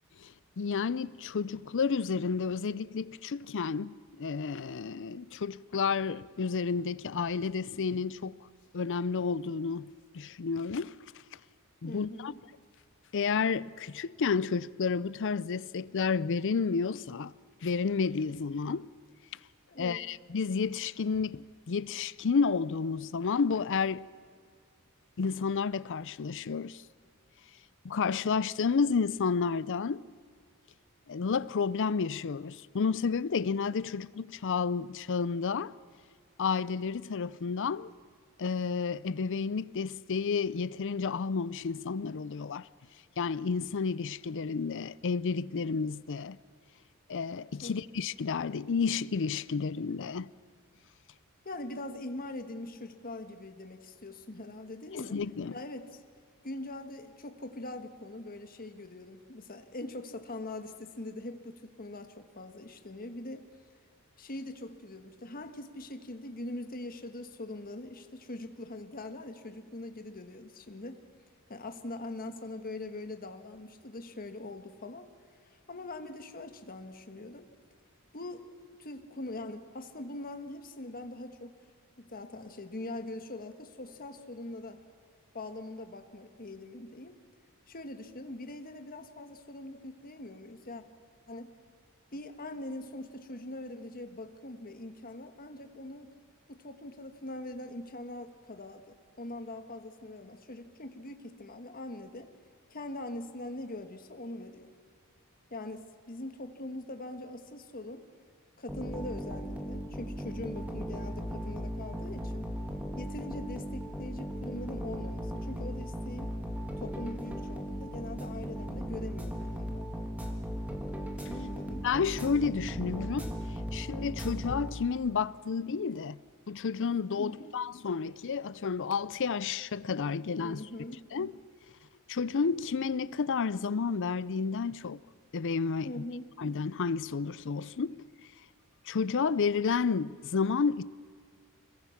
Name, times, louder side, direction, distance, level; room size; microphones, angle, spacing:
voice 1, 0.6-8.4 8.7-11.0 11.8-12.3 13.1-17.3 17.6-18.9 19.8-24.1 25.2-26.8 27.8-30.0 31.1-35.7 36.4-37.9 38.4-42.7 43.2-46.4 47.1-50.3 54.9-55.6 121.8-123.4 123.7-126.2 126.5-130.6 131.1-131.3 132.1-135.0 135.3-136.0 136.4-138.0 138.9-140.8, left 5 dB, 60° left, 0.5 m, -31 dB
voice 2, 11.8-12.4 19.7-20.1 47.6-47.8 51.4-55.2 55.5-56.0 56.4-63.4 64.2-71.0 71.5-75.1 75.4-77.5 78.1-78.5 78.8-81.6 82.0-84.8 85.3-87.2 87.7-90.8 91.3-91.5 92.1-96.1 96.5-102.3 102.7-104.7 105.5-108.0 108.6-112.5 113.0-116.4 116.8-119.9 121.3-121.9 127.2-127.5 130.4-131.0 135.8-136.4, left 2 dB, 40° left, 1.5 m, -42 dB
sound 1, 108.7-125.1, equal, 5° right, 2.0 m, -37 dB
26.5 x 22.0 x 5.9 m
head